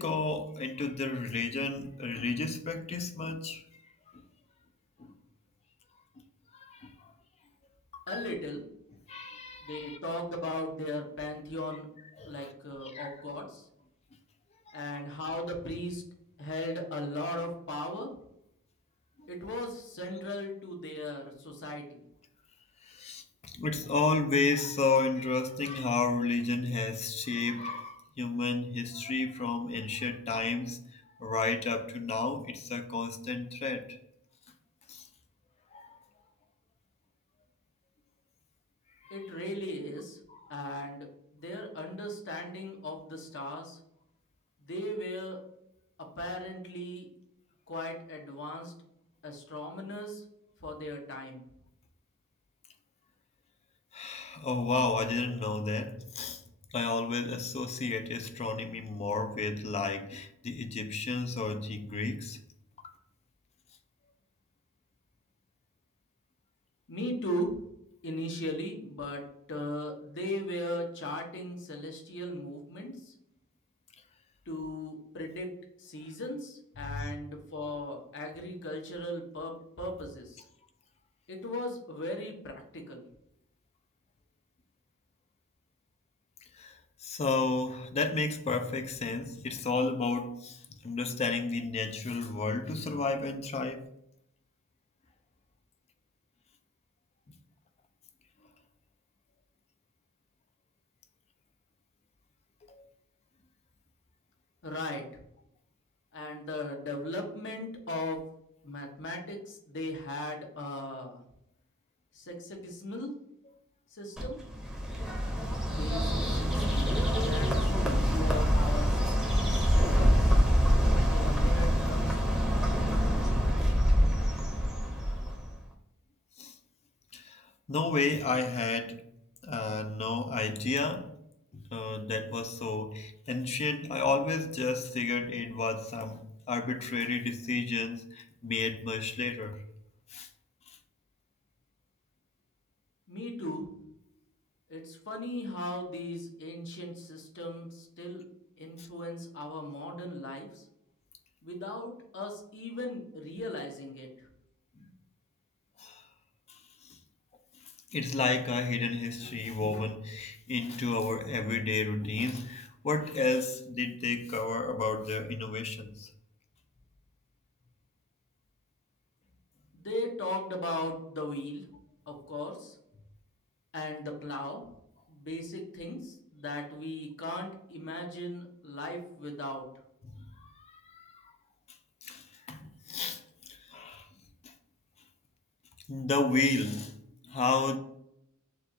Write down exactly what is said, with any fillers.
go into the religion religious practice much? A little. They talked about their pantheon, like uh, of gods, and how the priest held a lot of power. It was central to their society. It's always so interesting how religion has shaped human history from ancient times right up to now. It's a constant thread. It really is. And their understanding of the stars, they were apparently quite advanced astronomers for their time. Oh wow, I didn't know that. I always associate astronomy more with like the Egyptians or the Greeks. Me too, initially, but uh, they were charting celestial movements to predict seasons and for agricultural pur- purposes. It was very practical. So that makes perfect sense. It's all about understanding the natural world to survive and thrive. Right. And the development of mathematics, they had a sexagesimal system based sixty-eight planets for our system, for their terms. No way, I had uh, no idea uh, that was so ancient. I always just figured it was some arbitrary decisions made much later. Me too. It's funny how these ancient systems still influence our modern lives without us even realizing it. It's like a hidden history woven into our everyday routines. What else did they cover about their innovations? They talked about the wheel, of course, and the plow, basic things that we can't imagine life without. The wheel. How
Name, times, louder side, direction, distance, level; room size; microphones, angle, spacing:
voice 1, 0.0-3.6 5.0-5.1 6.5-6.9 8.1-8.3 9.1-10.0 12.2-12.5 12.8-13.1 14.7-14.8 19.2-19.3 22.8-34.0 34.9-35.0 35.7-36.0 39.0-39.2 40.3-40.4 53.9-56.4 56.7-62.4 62.8-62.9 76.9-77.0 86.6-93.9 102.7-102.8 126.4-126.5 127.1-127.4 127.7-129.0 129.4-131.1 131.5-136.2 136.5-139.6 140.1-140.3 140.7-140.8 148.8-148.9 154.8-154.9 155.8-156.0 156.5-156.6 156.8-157.0 157.9-166.1 180.2-181.3 182.0-183.2 183.5-184.1 184.4-184.5 185.9-186.9 187.3-187.8, left 3 dB, 30° left, 0.4 m, -32 dB
voice 2, 8.1-8.6 9.6-11.9 12.2-13.7 14.7-16.0 16.4-18.1 19.3-22.0 39.1-40.2 40.5-41.1 41.3-43.8 44.6-45.4 46.0-47.1 47.7-48.7 49.2-50.2 50.6-51.4 66.9-67.6 68.0-69.2 69.5-73.1 74.5-75.5 75.8-80.4 81.3-83.0 104.6-105.0 106.1-108.2 108.6-111.2 112.1-113.1 113.9-114.4 115.7-117.7 118.1-120.4 121.1-122.5 143.1-143.7 144.7-148.2 148.6-150.7 151.4-154.1 169.7-171.6 172.1-172.7 173.7-174.6 175.1-179.7, left 1 dB, 55° left, 0.9 m, -38 dB
Bird, 114.2-125.6, equal, ahead, 0.8 m, -26 dB
6.7 x 2.3 x 2.6 m
head